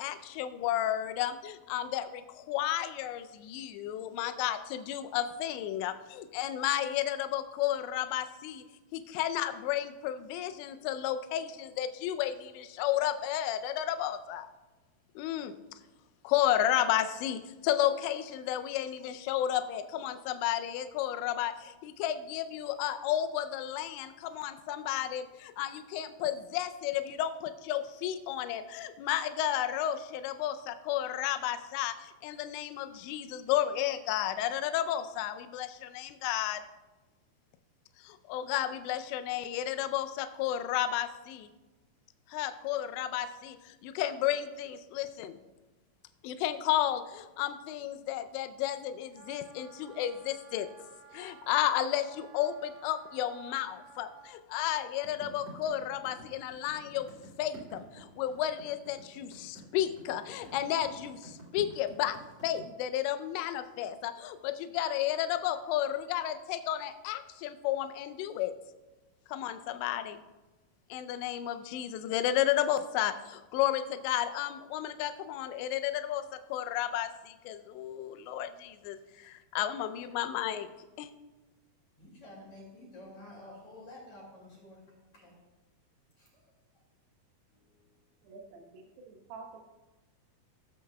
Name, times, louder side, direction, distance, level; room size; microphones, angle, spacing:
voice 1, 0.0-8.6 8.9-14.5 15.2-15.6 16.2-36.6 38.0-41.5 42.3-45.4 46.2-50.7 51.1-57.1 57.4-62.2 62.4-68.5 69.3-70.2 70.9-76.3 76.5-80.7 81.0-81.1, left 11 dB, 80° left, 2.7 m, -32 dB
Wind instrument woodwind instrument, 49.1-54.3, right 5 dB, 85° right, 3.2 m, -54 dB
sound 1, 55.0-62.6, right 1 dB, 45° right, 3.1 m, -50 dB
voice 2, 82.0-85.3 86.2-86.5 87.5-88.6, left 1 dB, 45° left, 2.7 m, -52 dB
voice 3, 88.2-89.6, right 4 dB, 70° right, 2.9 m, -48 dB
18.0 x 7.6 x 2.2 m
omnidirectional pair, 5.5 m